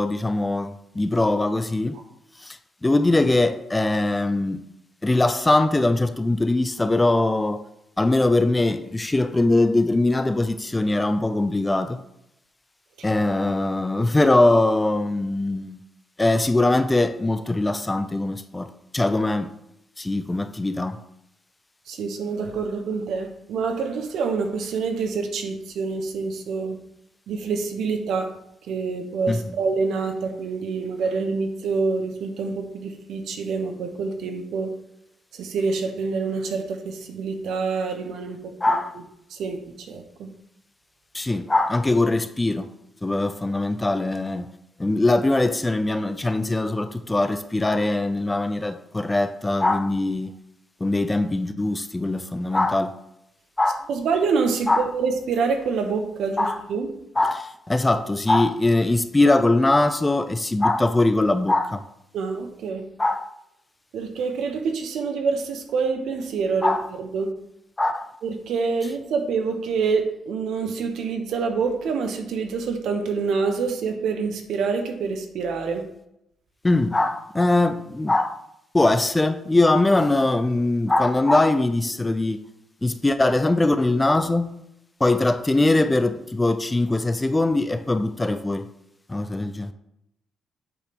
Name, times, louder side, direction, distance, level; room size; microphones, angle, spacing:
voice 1, 0.0-2.0 2.4-4.6 5.0-7.6 8.0-12.0 13.0-15.8 16.2-19.6 20.0-21.0 29.3-29.5 38.6-39.0 41.1-42.7 43.0-44.5 44.8-50.3 50.8-52.9 53.6-53.9 54.7-54.9 56.4-56.6 57.2-61.8 63.0-63.3 66.6-66.9 67.8-68.1 76.6-78.4 78.7-82.4 82.8-84.6 85.0-88.7 89.1-89.7, left 2 dB, 15° left, 0.4 m, -21 dB
voice 2, 21.9-26.7 27.3-28.3 28.7-34.7 35.3-38.4 38.7-38.8 39.3-39.6 39.9-40.3 53.9-56.9 62.1-62.8 63.9-66.7 67.0-67.3 68.2-75.8, right 5 dB, 75° right, 1.2 m, -26 dB
8.4 x 3.4 x 6.0 m
cardioid pair, 125°, 0 cm